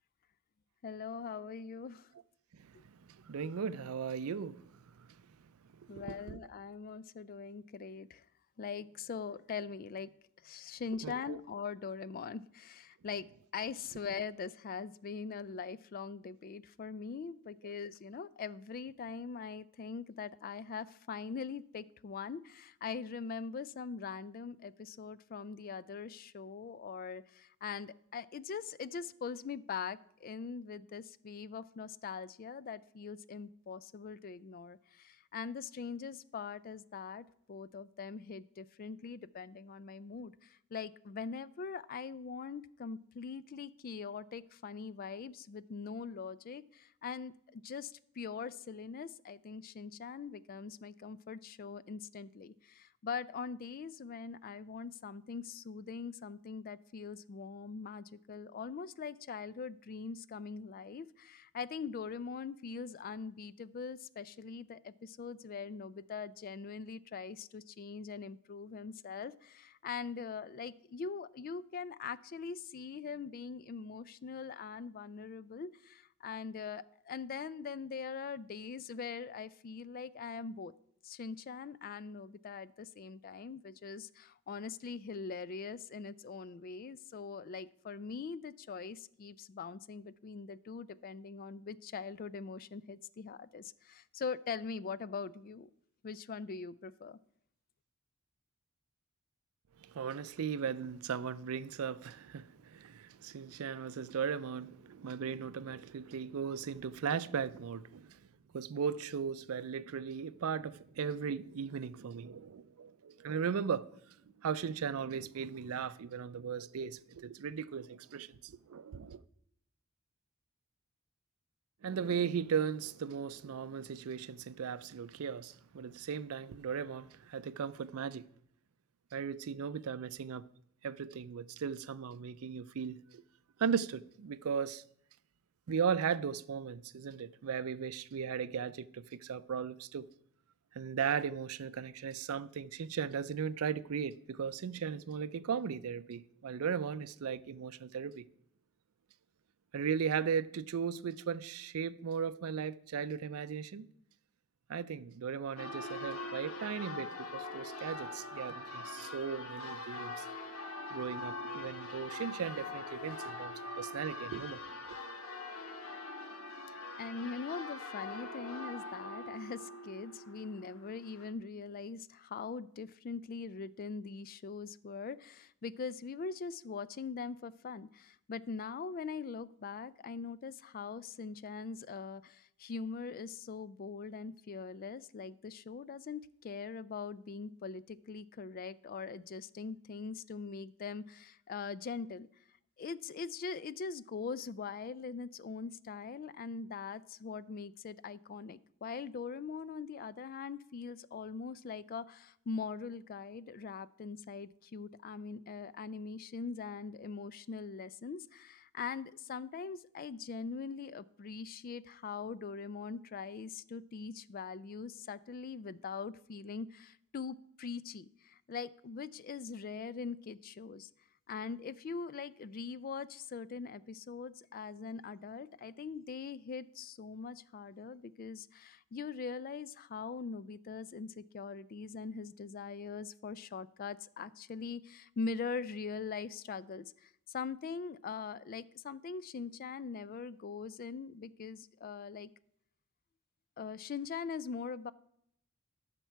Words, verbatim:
Hello, how are you? Doing good. How are you? Well, I'm also doing great. Like, so tell me, like Shinchan or Doraemon? Like, I swear this has been a lifelong debate for me because, you know, every time I think that I have finally picked one, I remember some random episode from the other show or and I, it just it just pulls me back in with this wave of nostalgia that feels impossible to ignore. And the strangest part is that both of them hit differently depending on my mood. Like, whenever I want completely chaotic, funny vibes with no logic and just pure silliness, I think Shinchan becomes my comfort show instantly. But on days when I want something soothing, something that feels warm, magical, almost like childhood dreams coming live, I think Doraemon feels unbeatable, especially the episodes where Nobita genuinely tries to change and improve himself. And uh, like you, you can actually see him being emotional and vulnerable. And uh, and then then there are days where I feel like I am both Shinchan and Nobita at the same time, which is honestly hilarious in its own way. So, like for me, the choice keeps bouncing between the two depending on which childhood emotion hits the hardest. So, tell me, what about you? Which one do you prefer? Honestly, when someone brings up Shinchan versus Doraemon, my brain automatically goes into flashback mode because both shows were literally a part of every evening for me. And I remember how Shinchan always made me laugh even on the worst days with its ridiculous expressions. And the way he turns the most normal situations into absolute chaos. But at the same time, Doraemon had the comfort magic where you'd see Nobita messing up everything but still somehow making you feel understood because we all had those moments, isn't it, where we wished we had a gadget to fix our problems too. And that emotional connection is something Shinchan doesn't even try to create because Shinchan is more like a comedy therapy, while Doraemon is like emotional therapy. I really had to choose which one shaped more of my life childhood imagination. I think Doraemon edges ahead by a tiny bit because those gadgets guarantee so many dreams growing up, even though Shinchan definitely wins in terms of personality and humor. And you know, the funny thing is that as kids, we never even realized how differently written these shows were because we were just watching them for fun. But now, when I look back, I notice how Sinchan's uh, humor is so bold and fearless. Like, the show doesn't care about being politically correct or adjusting things to make them uh, gentle. It's it's just it just goes wild in its own style, and that's what makes it iconic. While Doraemon, on the other hand, feels almost like a moral guide wrapped inside cute I mean, uh, animations and emotional lessons. And sometimes I genuinely appreciate how Doraemon tries to teach values subtly without feeling too preachy, like which is rare in kid shows. And if you like rewatch certain episodes as an adult, I think they hit so much harder because you realize how Nobita's insecurities and his desires for shortcuts actually mirror real life struggles. Something uh, like something Shinchan never goes in because uh, like uh, Shinchan is more about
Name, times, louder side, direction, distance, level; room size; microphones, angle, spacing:
voice 1, 0.8-2.1 2.8-2.9 5.9-8.3 8.6-10.1 10.4-80.7 81.0-95.7 96.0-97.2 166.7-192.3 192.8-220.9 221.3-242.3 243.6-244.9, left 5 dB, 45° left, 0.3 m, -42 dB
voice 2, 3.1-5.3 5.7-6.4 11.0-11.4 17.6-17.7 99.8-108.2 108.5-113.9 114.4-119.2 121.8-128.3 129.1-130.5 130.8-133.2 133.6-134.8 135.7-140.1 140.7-148.2 149.7-153.9 154.7-160.3 160.9-164.6, right 7 dB, 85° right, 0.4 m, -37 dB
Church bell, 155.6-171.3, left 2 dB, 80° left, 1.3 m, -43 dB
13.5 x 5.9 x 4.6 m
head